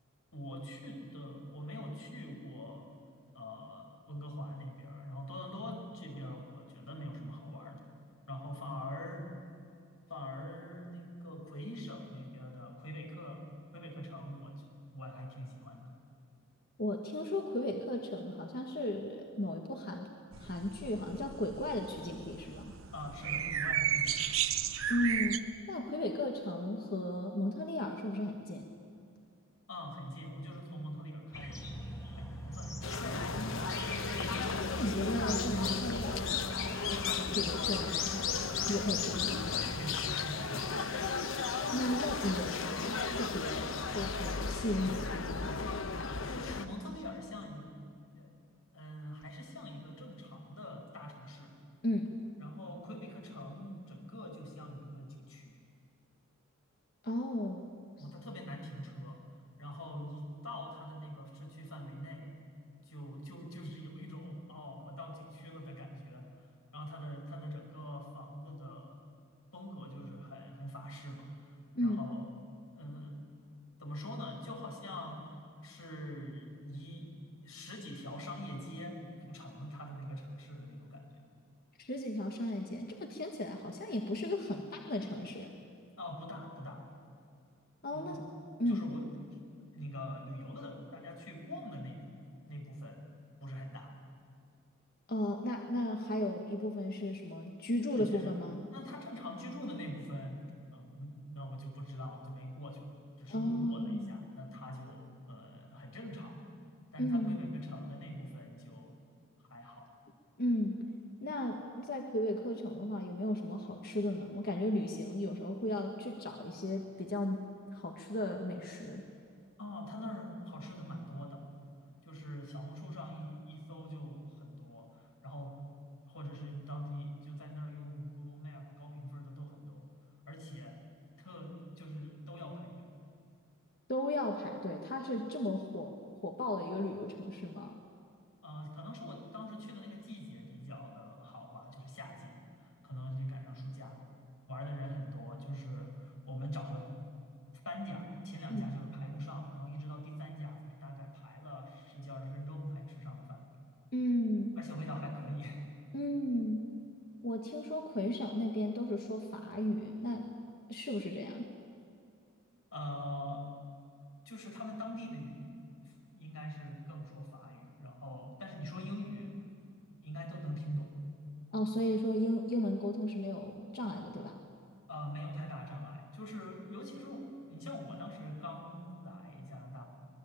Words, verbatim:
我去的我没有去过呃温哥华那边儿，然后多伦多这边儿我觉得没有什么好玩儿的，然后反而反而那个魁省那边儿的魁北克魁北克城我我还挺喜欢的。我听说魁北克城好像是某一部韩韩剧，好像叫《鬼怪》的取景地，是吗？啊，是的，国外的取景地。嗯，那魁北克城和蒙特利尔是不是很近？啊，很近，我就是从蒙特利尔开过去，对，不算很近。那你觉得像蒙特利尔这个这个约会城市，那要比有啥特别就是吸引你的地方？就是蒙特利尔像一，嗯，还是像一个正常的大城市，嗯，然后魁北克城整个就像一个景区，哦，哦，它特别难停车，然后一到它的那个市区范围内，就就就是有一种哦，我到景区了的感觉。然后它的它的整个房子的风格就是很很法式嘛，然后嗯，嗯，怎么说呢，就好像是一十几条商业街组成了它的那个城市的那种感觉。十几条商业街，这个听起来好像也不是个很大的城市。啊，不大不大，哦，那就是我嗯，那个旅游的大家去逛的那那部分不是很大，哦，那那还有一部分是什么居住对，的部分吗？那他正常居住的那部分，嗯，那我就不知道，我就没过去过，只是路过了一下，哦，那他就呃很正常，但是他魁北克嗯城的那部分就还好。嗯，那在魁北克城的话，有没有什么好吃的呢？我感觉旅行有时候会要去找一些比较好吃的美食。哦，他那儿好吃的蛮多的，就是小红书上一一搜就很多，然后或者是你当地就在那儿用 Google Map 高评分的都很多，而且特就是都要排队。都要排队，它是这么火火爆的一个旅游城市吗？呃，可能是我当时去的那个季节比较的好吧，就是夏季，可能就赶上暑假，玩的人很多。就是我们找了三家，前两家就是排不上，然后一直到第三家才大概排了十几二十分钟才吃上饭，而且味道嗯还可以。嗯，我听说魁省那边都是说法语，那是不是这样？呃，就是他们当地的语应该是更说法语，然后但是你说英语应该都能听懂。哦，所以说英英文沟通是没有障碍的，对吧？呃，没有太大障碍，就是尤其是你像我当时刚来加拿大。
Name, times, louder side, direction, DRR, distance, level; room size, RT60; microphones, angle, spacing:
voice 1, 0.3-2.9 3.3-7.9 8.3-9.3 10.1-13.5 13.7-14.7 14.9-15.9 22.9-24.3 29.7-31.8 32.2-33.8 39.7-41.0 46.2-47.7 48.1-48.4 48.7-51.5 52.4-55.6 58.0-59.2 59.6-62.4 62.9-66.3 66.7-69.0 69.5-71.5 71.8-72.2 72.8-73.2 73.8-75.3 75.6-81.2 86.0-86.9 87.9-88.3 88.7-89.1 89.7-92.1 92.5-93.1 93.4-93.9 97.9-98.4 98.7-106.4 106.9-108.9 109.5-109.9 119.6-121.5 122.0-125.6 126.1-129.9 130.3-130.8 131.2-132.9 138.4-144.0 144.5-146.9 147.6-153.4 154.6-155.6 162.7-163.4 164.3-165.4 165.8-169.4 169.9-171.0 174.9-179.9, equal, 80° left, 2 dB, 5.0 m, -44 dB
voice 2, 16.8-20.1 20.4-22.7 24.9-25.4 25.7-28.7 34.7-39.3 41.7-45.7 51.8-52.1 57.0-57.7 71.8-72.0 81.8-85.5 87.8-88.2 88.6-88.8 95.1-98.6 103.3-104.1 107.0-107.4 110.4-110.8 111.2-117.4 117.7-119.1 133.9-136.0 136.2-137.8 148.5-148.6 153.9-154.5 155.9-156.7 157.2-160.3 160.7-161.5 171.5-174.4, left 1 dB, 45° left, 3 dB, 1.6 m, -35 dB
sound 1, 20.3-25.4, right 9 dB, 70° right, 1.0 m, -34 dB
sound 2, 31.3-40.2, equal, 15° left, 1.9 m, -41 dB
Regional Japan Street Soundscape, 32.8-46.7, left 5 dB, 65° left, 1.1 m, -35 dB
24.5 x 21.0 x 8.7 m, 2.4 s
head